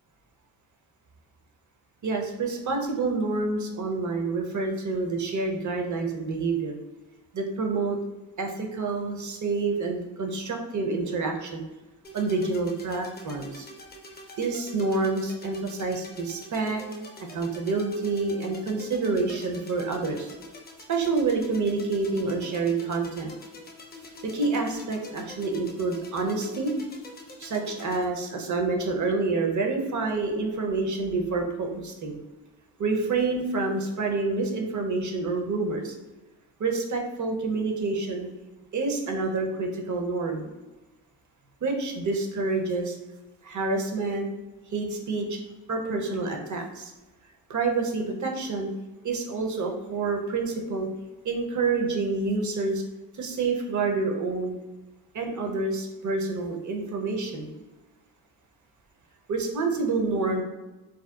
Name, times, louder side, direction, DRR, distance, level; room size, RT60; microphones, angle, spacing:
voice 1, 2.0-6.8 7.3-8.0 8.4-11.6 12.1-13.7 14.4-16.8 17.3-20.3 20.9-23.3 24.2-26.8 27.4-32.2 32.8-35.9 36.6-38.3 38.7-40.5 41.6-43.0 43.4-44.3 44.7-45.4 45.7-46.9 47.5-48.7 49.0-50.9 51.2-52.8 53.1-54.6 55.1-57.6 59.3-60.4, right 3 dB, 45° right, 3 dB, 0.6 m, -28 dB
sound 1, 12.0-28.0, left 1 dB, 25° left, 0.5 m, -46 dB
2.8 x 2.0 x 2.2 m, 1.1 s
supercardioid pair, 55°, 44 cm